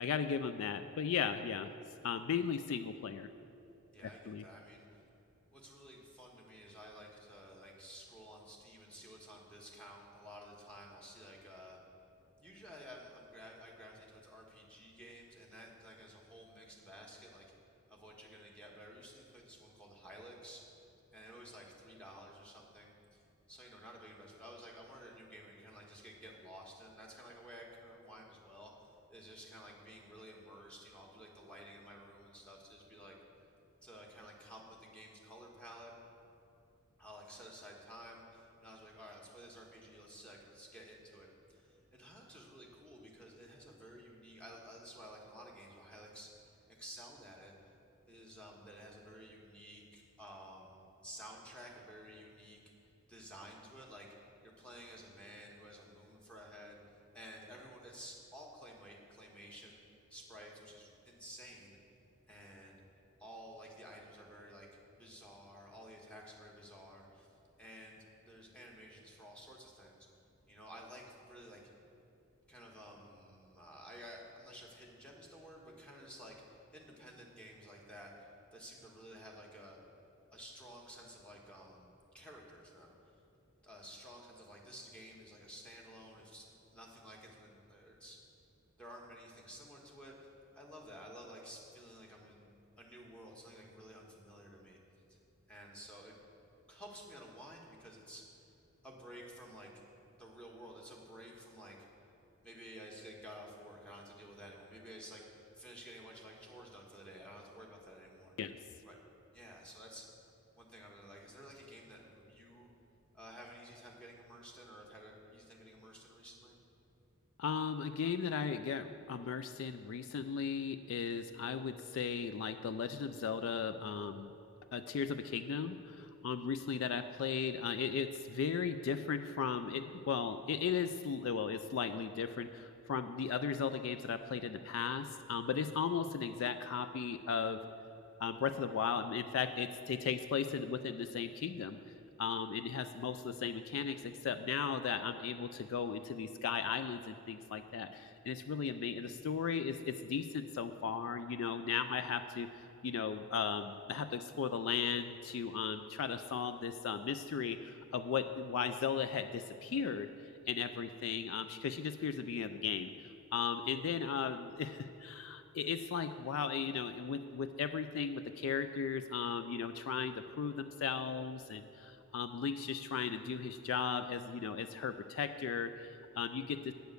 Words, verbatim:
I gotta give him that. But yeah, yeah, s um, mainly single player, Yeah, I get actually. that. I mean, what's really fun to me is I like to, like, scroll on Steam and see what's on discount. A lot of the time, I'll see, like, uh usually I I'm I'm gra I gravitate towards RPG games, and that, like, is a whole mixed basket, like, of what you're gonna get, but I recently played this one called Hylics, and it was, like, three dollars or something. So, you know, not a big investment. I was like, I wanted a new game where you kinda, like, just get get lost in. That's kinda like a way I kinda unwind as well, is just kinda, like, being really immersed, you know, I'll do, like, the lighting in my room and stuff to just be, like to kinda, like, complement the game's color palette. I'll, like, set aside time, and I was like, "Alright, let's play this RPG, let's, like let's get into it." And Hylics is really cool because it has a very unique I I this is why I like a lot of games where Hylics excelled at it, is, um, that it has a very unique, um, soundtrack, a very unique design to it, like, you're playing as a man who has a moon for a head, and everyone it's all claymate claymation sprites, which is insane, and all, like, the items are very, like, bizarre, all the attacks are very bizarre, and there's animations for all sorts of things. You know, I like really, like, kind of, um, uh, I I I'm not sure if hidden gem is the word, but kinda just, like, independent games like that, that seem to really have, like, a a strong sense of, like, um, character to them. A strong sense of, like, this game is, like, a standalone, it's nothing like it's been it's there aren't many things similar to it. I love that. I love, like, s feeling like I'm in a new world, something, like, really unfamiliar to me. And so it helps me unwind because it's a break from, like, the real world. It's a break from, like, maybe I just, like, got off work, I don't have to deal with that anymore. Maybe I just, like, finished getting a bunch of, like, chores done for the day, I don't have to worry about that anymore. Yes. But, yeah, so that's one thing I really like. Is there, like, a game that you, uh, have an easy time getting immersed in or have had an easy time getting immersed in recently? Um, a game that I get immersed in recently is, I would say, like, The Legend of Zelda, um, uh, Tears of a Kingdom, um, recently that I played. Uh, it it's very different from it well, it it is l well, it's slightly different from the other Zelda games that I've played in the past, um, but it's almost an exact copy of, uh, Breath of the Wild. In fact, it's it takes place in within the same kingdom, um, and it has most of the same mechanics, except now that I'm able to go into these sky islands and things like that, and it's really ama the story is it's decent so far, you know, now I have to, you know, um, I have to explore the land to, um, try to solve this, uh, mystery of what why Zelda had disappeared and everything, um, sh 'cause she disappears at the beginning of the game. Um, and then, um, it it's like, wow, and, you know, and with with everything with the characters, um, you know, trying to prove themselves and, um, Link's just trying to do his job as, you know, as her protector, um, you get to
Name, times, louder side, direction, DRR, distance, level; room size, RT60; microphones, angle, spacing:
voice 1, 0.0-1.7 2.0-3.3 4.3-4.4 108.4-108.6 117.4-124.3 124.7-137.6 138.2-141.8 142.2-162.9 163.3-176.7, left 7 dB, 65° left, 11 dB, 0.3 m, -36 dB
voice 2, 3.9-5.1 5.5-11.8 12.4-17.5 17.9-20.6 21.1-23.2 23.5-33.2 33.8-35.9 37.0-46.3 46.7-47.5 48.1-52.6 53.1-54.1 54.4-59.8 60.1-61.8 62.2-62.8 63.2-64.7 64.9-67.3 67.6-70.1 70.5-71.6 72.5-79.8 80.3-83.0 83.6-88.2 88.8-92.5 92.8-94.8 95.1-95.2 95.5-96.1 96.7-98.5 98.8-99.7 100.1-102.1 102.4-108.3 108.8-109.0 109.3-110.1 110.5-112.7 113.1-116.6, equal, 5° left, -2 dB, 1.3 m, -53 dB
9.2 x 6.9 x 6.6 m, 2.8 s
head